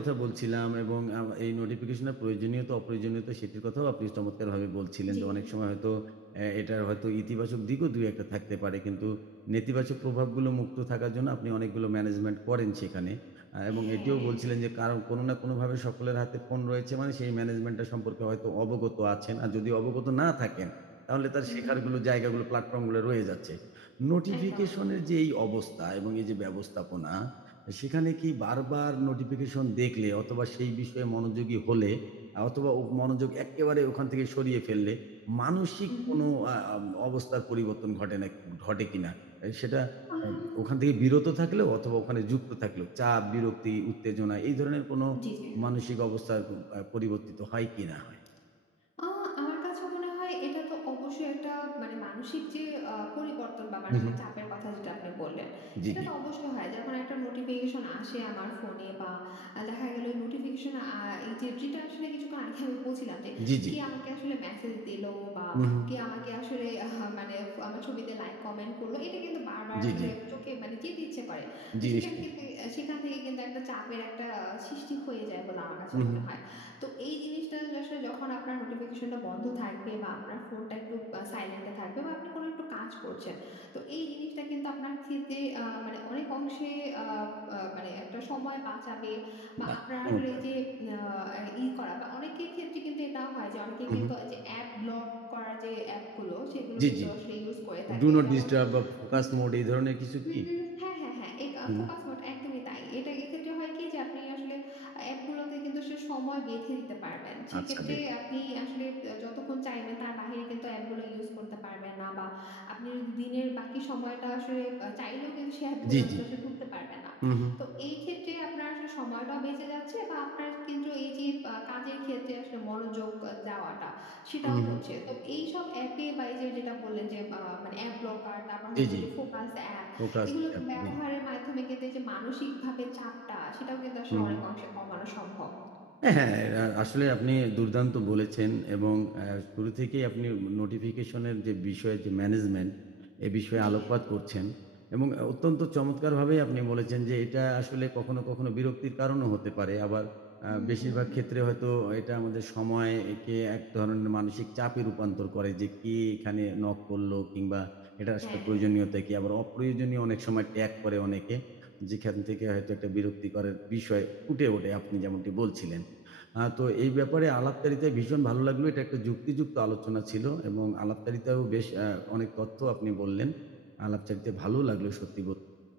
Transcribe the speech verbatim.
কথা বলছিলাম এবং এই নোটিফিকেশনের প্রয়োজনীয়তা অপ্রয়োজনীয়তা সেটির কথাও আপনি চমৎকারভাবে বলছিলেন যে জি। অনেক সময় হয়তো অ্যা এটার হয়তো ইতিবাচক দিকও দুই এক টা থাকতে পারে। কিন্তু নেতিবাচক প্রভাবগুলো মুক্ত থাকার জন্য আপনি অনেকগুলো ম্যানেজমেন্ট করেন সেখানে। আ এবং এটিও হ্যাঁ। বলছিলেন যে কারণ কোনো না কোনোভাবে সকলের হাতে ফোন রয়েছে মানে সেই ম্যানেজমেন্টটা সম্পর্কে হয়তো অবগত আছেন। আর যদি অবগত না থাকেন তাহলে তার হু, হু। শেখারগুলো জায়গাগুলো প্ল্যাটফর্মগুলো রয়ে যাচ্ছে। একদম। নোটিফিকেশনের যে এই অবস্থা এবং এই যে ব্যবস্থাপনা সেখানে কি বারবার নোটিফিকেশন দেখলে অথবা সেই বিষয়ে মনোযোগী হলে আ অথবা ও মনোযোগ এক্কেবারে ওখান থেকে সরিয়ে ফেললে মানসিক হু, হু। কোনো আ আম অবস্থার পরিবর্তন ঘটে না ঘটে কিনা? এ সেটা আম আ ওখান থেকে বিরত থাকলেও অথবা ওখানে যুক্ত থাকলেও চাপ, বিরক্তি, উত্তেজনা এই ধরনের কোনো জি, জি। মানসিক অবস্থার উ আ পরিবর্তিত হয় কি না হয়? আ আমার কাছে মনে হয় এটা তো অবশ্যই একটা মানে মানসিক যে আ পরিবর্তন বা হু, হু। মানসিক চাপের কথা যেটা আপনি বললেন, জি, এটা জি। তো অবশ্যই হয়। যখন একটা নোটিফিকেশন আসে আমার ফোনে বা আ দেখা গেল ওই নোটিফিকেশন আ এই যে যেটা আসলে কিছুক্ষণ আগে আমি বলছিলাম যে জি, জি। কে আমাকে আসলে মেসেজ দিল বা হু, হু। কে আমাকে আসলে আহ মানে ফ আমার ছবিতে লাইক কমেন্ট করলো। এটা কিন্তু বারবার জি, জি। আসলে চোখে মানে যেতে ইচ্ছে করে। তো জি, সেখান নিশ্চয়ই। কিন্তু এ সেখান থেকে কিন্তু একটা চাপের একটা সৃষ্টি হয়ে যায় বলে আমার কাছে হু, মনে হু। হয়। তো এই জিনিসটা যে আসলে যখন আপনার নোটিফিকেশনটা বন্ধ থাকবে বা আপনার ফোনটা একটু আ সাইলেন্ট এ থাকবে বা আপনি কোনো একটু কাজ করছেন। তো এই জিনিসটা কিন্তু আপনার ক্ষেত্রে আ মানে অনেক অংশে আ আ মানে একটা সময় বাঁচাবে বা বাহ! আপনার আসলে এই চমৎকার। যে আ ই করা বা অনেকের ক্ষেত্রে কিন্তু এটাও হয় যে অনেকে হু, হু। কিন্তু এই যে অ্যাপ ব্লক করার যে অ্যাপগুলো সেগুলো জি, কিন্তু জি। আসলে ইউজ করে ডু থাকে। নট যেমন ডিস্টার্ব বা ফোকাস মোড এই ধরনের কিছু হুম, কি? হুম। হ্যাঁ, হ্যাঁ, হ্যাঁ। এই আ হু, হু। ফোকাস মোড একদমই তাই। এটা এক্ষেত্রে হয় কি যে আপনি আসলে আ অ্যাপগুলোতে কিন্তু আসলে সময় বেঁধে দিতে পারবেন। আচ্ছা সেক্ষেত্রে বেশ। আপনি আসলে আ যতক্ষণ চাইবেন তার বাহিরে কিন্তু অ্যাপগুলো ইউজ করতে পারবেন না বা আপনি যদি দিনের বাকি সময়টা আসলে আ চাইলেও কিন্তু সেই জি, অ্যাপগুলোর জি। ভিতরে আসলে ঢুকতে পারবেন না। হু, হু। তো এই ক্ষেত্রে আপনার আসলে সময়টাও বেঁচে যাচ্ছে বা আপনার কিন্তু এই যে আ কাজের ক্ষেত্রে আসলে মনোযোগ আ দেওয়াটা হু, সেটাও হু। হচ্ছে। তো এইসব অ্যাপে বা এই যে যেটা বললেন যে আ মানে অ্যাপ ব্লকার তারপর জি, হচ্ছে জি। যে ফোকাস অ্যাপ ফোকাস এগুলো অ্যাপ জি। ব্যবহারের মাধ্যমে কিন্তু এই যে মানসিকভাবে চাপটা সেটাও কিন্তু হু, আসলে অনেক হু। অংশে কমানো সম্ভব। হ্যাঁ, হ্যাঁ, আ আসলে আপনি দুর্দান্ত বলেছেন এবং অ্যা শুরু থেকেই আপনি নোটিফিকেশনের যে বিষয়ের যে ম্যানেজমেন্ট, এ বিষয়ে জি। আলোকপাত করছেন এবং আ অত্যন্ত চমৎকারভাবেই আপনি বলেছেন যে এটা আসলে কখনো, কখনো বিরক্তির কারণও হতে পারে। আবার আ বেশিরভাগ হুম। ক্ষেত্রে হয়তো এটা আমাদের সময়কে এক ধরনের মানসিক চাপে রূপান্তর করে যে কে এখানে নক করলো কিংবা এটার আসলে হ্যাঁ। প্রয়োজনীয়তা কি? আবার অপ্রয়োজনীয় অনেক সময় ট্যাগ করে অনেকে। যেখান থেকে হয়তো একটা বিরক্তিকরের বিষয় ফুটে ওঠে আপনি যেমনটি বলছিলেন। আ তো এই ব্যাপারে আলাপচারিতায় ভীষণ ভালো লাগলো। এটা একটা যুক্তিযুক্ত আলোচনা ছিল এবং আলাপচারিতায়ও বেশ আ অনেক তথ্য আপনি বললেন। আলাপচারিতায় ভালো লাগলো সত্যি বল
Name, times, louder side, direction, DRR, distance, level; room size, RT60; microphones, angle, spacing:
voice 1, 0.0-6.0 6.3-9.2 9.5-13.2 13.5-20.7 21.1-27.3 27.7-32.0 32.3-35.0 35.3-39.2 39.4-45.2 45.6-48.2 53.9-54.2 55.8-56.1 63.4-63.8 65.5-65.9 69.7-70.1 71.7-72.1 75.9-76.3 89.6-89.8 90.0-90.4 93.9-94.1 96.8-97.1 97.9-100.5 101.7-101.9 107.5-108.0 115.8-116.2 117.2-117.6 124.4-124.8 128.8-129.1 130.0-131.0 134.1-134.4 136.0-142.7 143.2-144.5 144.9-150.1 150.4-157.7 158.0-161.4 161.8-173.3 173.8-175.3, right 4 dB, 60° right, 9 dB, 0.4 m, -30 dB
voice 2, 13.7-14.4 21.5-21.8 24.3-25.0 35.9-36.2 40.1-40.5 45.1-45.6 49.0-98.5 99.1-99.2 100.3-117.1 117.8-135.6 143.6-143.9 150.5-151.2 158.2-158.6, equal, 35° left, 0 dB, 1.8 m, -37 dB
24.5 x 8.5 x 6.8 m, 2.2 s
head